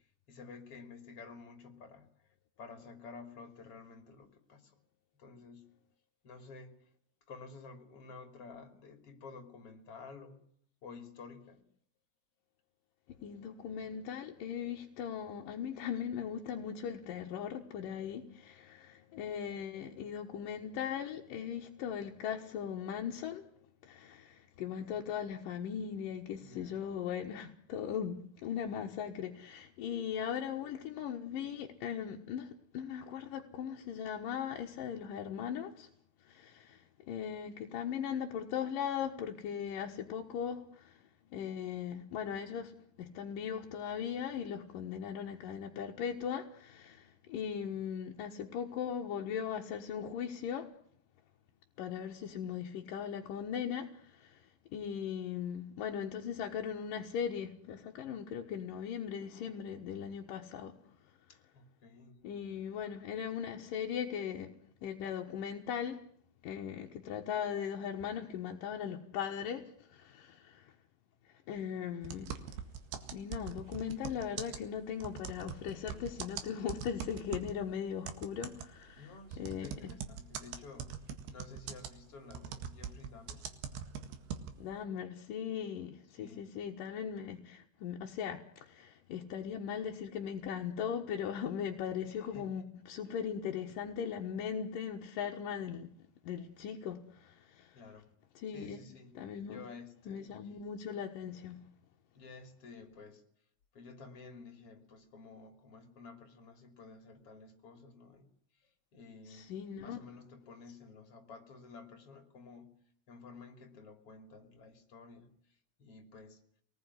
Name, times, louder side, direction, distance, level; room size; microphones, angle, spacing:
voice 1, 0.3-2.1 2.6-4.7 5.2-5.7 6.2-6.8 7.3-10.4 10.8-11.6 24.6-25.0 26.4-26.7 61.3-62.2 79.0-80.9 81.3-83.4 86.2-86.5 92.0-92.6 97.7-98.1 98.5-99.2 99.5-100.3 102.1-103.2 103.7-108.3 108.9-109.5 109.8-112.7 113.1-115.3 115.8-116.4, left 4 dB, 35° left, 3.6 m, -52 dB
voice 2, 13.2-23.5 23.8-35.9 36.3-41.0 41.3-42.7 43.0-50.7 51.8-53.9 54.1-54.4 54.7-60.7 62.2-64.5 64.8-66.0 66.4-69.6 69.9-70.6 71.5-72.4 73.1-79.9 84.6-95.9 96.3-97.7 98.4-98.8 99.2-99.6 100.1-101.6 109.3-110.0, left 8 dB, 65° left, 2.8 m, -39 dB
sound 1, 72.0-77.6 78.0-84.8, right 8 dB, 80° right, 3.9 m, -42 dB
25.0 x 19.5 x 9.8 m
omnidirectional pair, 4.7 m